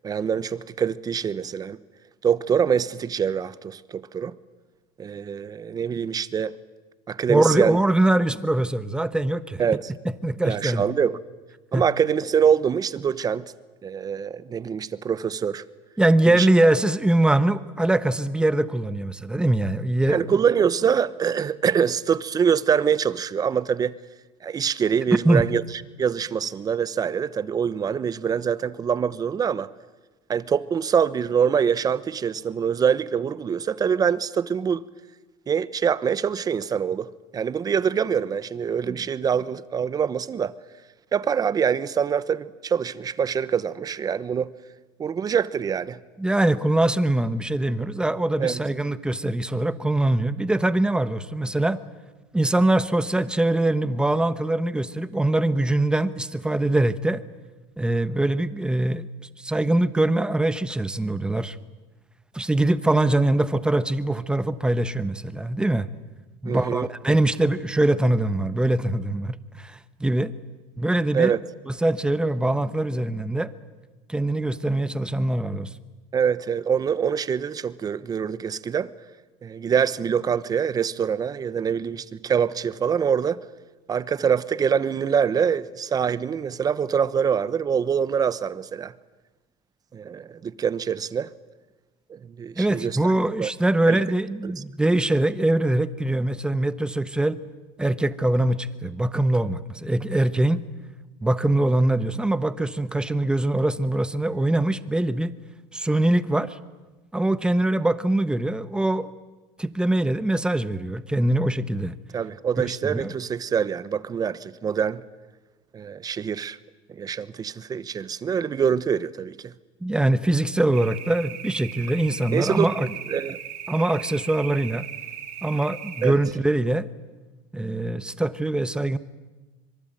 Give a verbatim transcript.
Bayanların çok dikkat ettiği şey mesela. Doktor ama estetik cerrah doktoru. Ee, ne bileyim işte akademisyen. Ordinarius profesör zaten yok ki. Evet. Yani şu anda yok. Ama akademisyen oldu mu işte doçent, e, ne bileyim işte profesör. Yani yerli işte, yersiz ünvanını alakasız bir yerde kullanıyor mesela değil mi yani? Yer... Yani kullanıyorsa statüsünü göstermeye çalışıyor ama tabii yani iş gereği mecburen yazışmasında vesaire de tabii o ünvanı mecburen zaten kullanmak zorunda ama hani toplumsal bir normal yaşantı içerisinde bunu özellikle vurguluyorsa tabii ben statüm bu diye şey yapmaya çalışıyor insanoğlu. Yani bunu da yadırgamıyorum ben şimdi öyle bir şey de algılanmasın da. Yapar abi yani insanlar tabii çalışmış, başarı kazanmış yani bunu vurgulayacaktır yani. Yani kullansın ünvanı bir şey demiyoruz. O da bir evet. saygınlık göstergesi olarak kullanılıyor. Bir de tabii ne var dostum? Mesela insanlar sosyal çevrelerini, bağlantılarını gösterip onların gücünden istifade ederek de e, böyle bir e, saygınlık görme arayışı içerisinde oluyorlar. İşte gidip falancanın yanında fotoğraf çekip bu fotoğrafı paylaşıyor mesela değil mi? Bağlantı. Benim işte şöyle tanıdığım var, böyle tanıdığım var gibi. Böyle de bir evet. sosyal çevre ve bağlantılar üzerinden de kendini göstermeye çalışanlar var dostum. Evet, evet. Onu, onu şeyde de çok gör, görürdük eskiden. E, gidersin bir lokantaya, restorana ya da ne bileyim işte bir kebapçıya falan orada arka tarafta gelen ünlülerle sahibinin mesela fotoğrafları vardır. Bol bol onları asar mesela. E, dükkanın içerisine. E, evet, bu işler böyle de, değişerek, evrilerek gidiyor. Mesela metroseksüel erkek kavramı çıktı. Bakımlı olmak mesela. Erkeğin bakımlı olanlar diyorsun ama bakıyorsun kaşını gözünü orasını burasını oynamış belli bir sunilik var. Ama o kendini öyle bakımlı görüyor. O tiplemeyle de mesaj veriyor. Kendini o şekilde. Tabii. O da işte metroseksüel yani bakımlı erkek. Modern e, şehir yaşantı içerisinde öyle bir görüntü veriyor tabii ki. Yani fiziksel olarak da bir şekilde insanlar Neyse, ama, e, ama aksesuarlarıyla ama evet. görüntüleriyle E, statü ve saygın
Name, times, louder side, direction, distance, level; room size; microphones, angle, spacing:
voice 1, 0.0-1.8 2.2-4.4 5.0-6.6 7.1-7.8 9.6-9.9 10.4-11.2 11.7-13.5 13.8-15.6 16.3-16.5 20.1-24.0 24.4-25.6 26.0-29.7 30.3-34.9 35.5-40.6 41.1-44.5 45.0-46.0 48.4-48.6 66.4-66.9 71.1-71.4 76.1-78.9 79.4-83.4 83.9-88.9 89.9-91.3 92.1-93.1 93.4-93.5 93.9-94.0 94.4-94.6 112.1-115.0 115.7-116.6 116.9-119.5 122.3-122.7 123.1-123.4 126.0-126.2, right 7 dB, 30° right, 1.0 m, -24 dB
voice 2, 7.3-9.6 10.0-10.8 11.7-11.9 16.0-20.3 25.2-25.4 38.9-39.0 46.2-51.8 52.3-57.2 57.8-59.1 59.4-61.5 62.3-65.9 66.4-70.3 70.8-71.3 71.7-73.5 74.1-75.7 92.6-97.4 97.8-100.6 101.2-105.3 105.7-106.6 107.1-109.1 109.6-111.9 112.6-113.1 119.8-122.9 123.7-124.9 125.4-126.9 127.5-129.0, right 1 dB, 5° right, 1.1 m, -23 dB
sound 1, 120.7-126.1, right 9 dB, 60° right, 3.8 m, -37 dB
25.5 x 23.0 x 9.1 m
cardioid pair, 125°, 13 cm